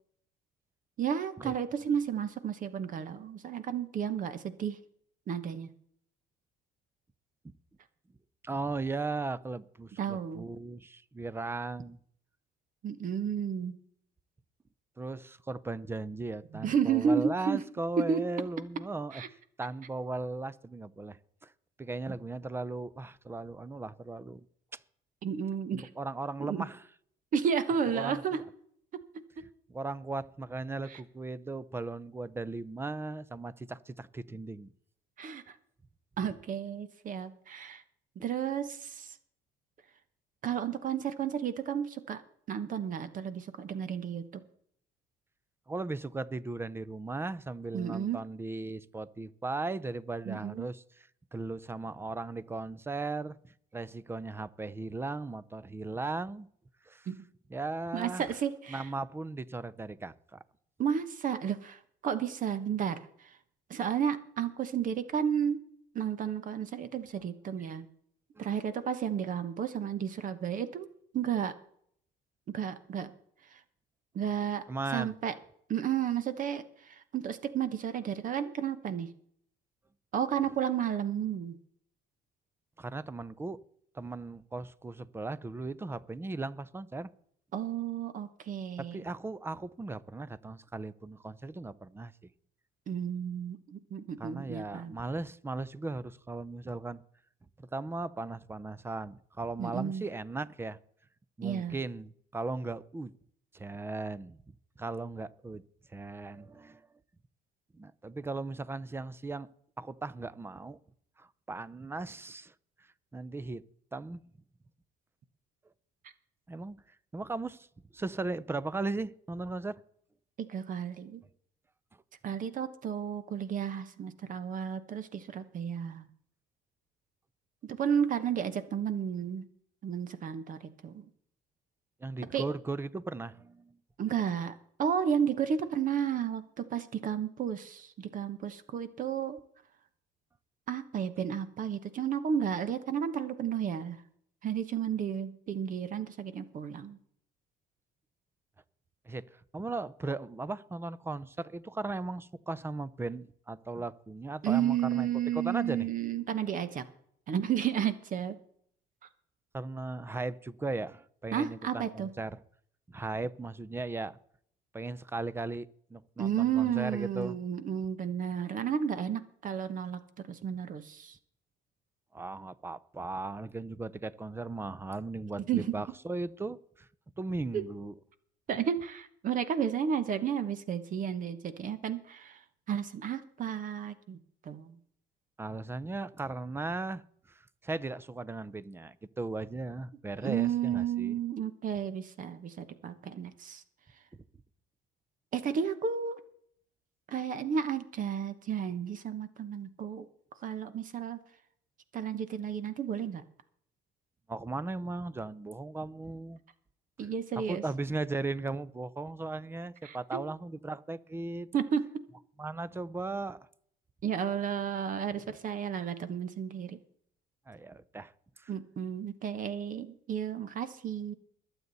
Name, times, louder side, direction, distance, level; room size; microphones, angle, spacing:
voice 1, 1.0-4.8 5.3-5.7 10.0-10.4 12.8-13.7 16.5-17.6 18.1-18.2 19.1-19.3 25.2-25.9 26.4-26.6 27.3-28.4 30.9-31.0 35.2-35.6 36.2-37.8 38.2-39.1 40.4-42.2 42.5-44.2 47.7-48.2 50.3-50.7 57.1-57.2 57.9-58.9 60.8-63.0 63.7-65.6 65.9-67.8 68.4-70.9 71.1-71.5 72.5-73.1 74.1-74.6 74.9-75.3 75.7-76.6 76.9-79.1 80.1-81.6 87.5-89.0 92.9-95.0 99.6-100.0 101.4-101.8 120.4-121.2 122.2-126.1 127.6-129.4 129.8-131.1 132.3-132.4 134.0-134.5 134.8-139.4 140.7-144.0 144.4-147.0 154.4-156.8 157.3-158.4 161.3-162.1 166.2-170.0 170.3-171.2 175.5-175.6 177.5-177.6 178.5-182.4 182.7-184.2 184.5-184.8 190.2-193.6 195.3-196.2 197.1-200.1 200.4-201.2 201.9-203.2 207.0-207.6 209.8-210.2 211.5-211.8 214.0-216.8 218.5-221.1, right 8 dB, 50° right, 1.1 m, -32 dB
voice 2, 8.4-12.0 15.0-19.2 19.6-21.5 21.8-24.5 25.7-26.9 27.9-28.4 29.7-34.7 45.7-53.4 53.7-56.5 56.9-57.1 57.5-58.3 58.7-60.4 68.4-68.6 74.7-75.1 82.8-83.6 83.9-87.1 88.8-92.1 94.2-97.0 97.6-100.8 101.4-103.1 103.5-104.4 104.8-105.6 105.9-106.8 107.7-109.5 109.8-110.8 111.2-112.5 113.1-113.6 113.9-114.2 116.5-116.8 117.1-117.7 117.9-119.8 132.0-133.8 134.1-134.3 149.1-155.9 159.5-162.4 162.9-164.2 164.7-167.4 172.1-176.9 177.2-177.9 185.4-187.0 187.3-191.2 194.1-194.2 204.3-206.4 207.0-211.5 212.4-213.4 215.1-215.2 217.5-218.1 218.4-218.5, right 3 dB, 15° right, 0.6 m, -37 dB
22.0 x 8.1 x 4.1 m
cardioid pair, 110°, 17 cm